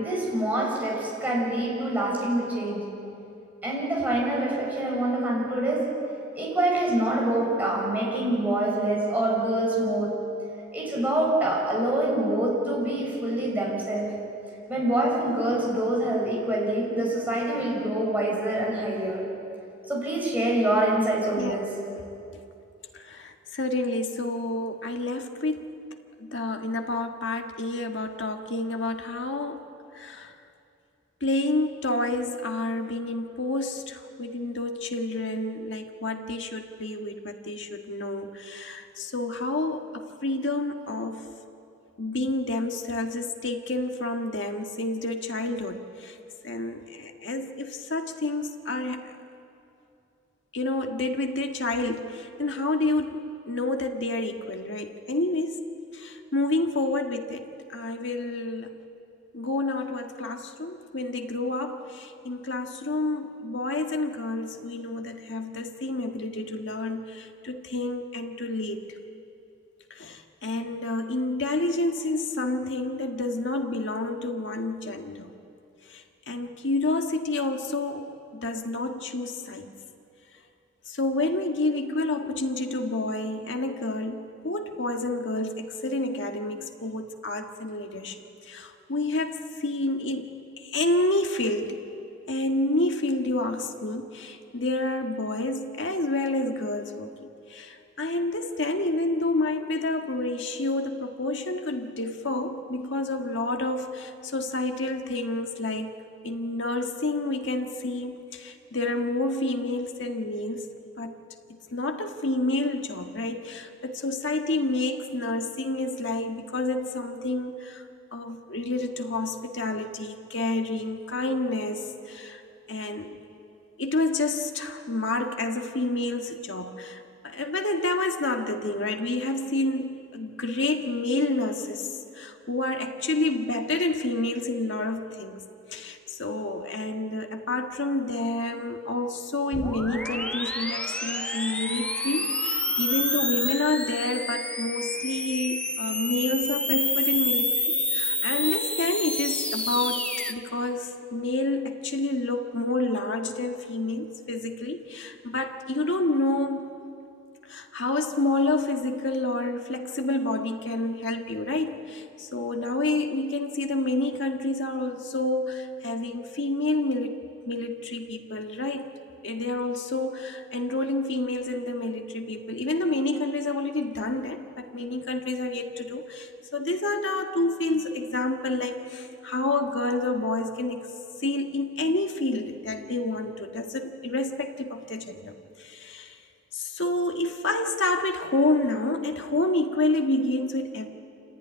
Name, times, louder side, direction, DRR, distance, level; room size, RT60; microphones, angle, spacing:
voice 1, 0.0-2.9 3.6-6.0 6.4-10.3 10.7-14.3 14.7-19.3 19.9-21.7, right 1 dB, 10° right, -4 dB, 6.5 m, -26 dB
voice 2, 22.9-25.7 26.2-29.6 29.9-30.3 31.2-41.2 42.0-46.2 46.4-49.1 50.5-58.7 59.3-69.0 69.9-75.3 75.9-79.8 80.9-91.8 92.3-105.9 106.2-110.7 111.0-111.1 111.7-117.8 118.1-122.4 122.7-123.2 123.8-147.5 147.9-156.7 157.5-167.2 167.4-168.9 169.2-180.9 181.2-186.2 186.5-190.9, left 2 dB, 70° left, 4 dB, 1.6 m, -29 dB
sound 1, 139.5-150.3, left 2 dB, 5° left, 0.9 m, -28 dB
28.0 x 15.0 x 9.9 m, 2.7 s
head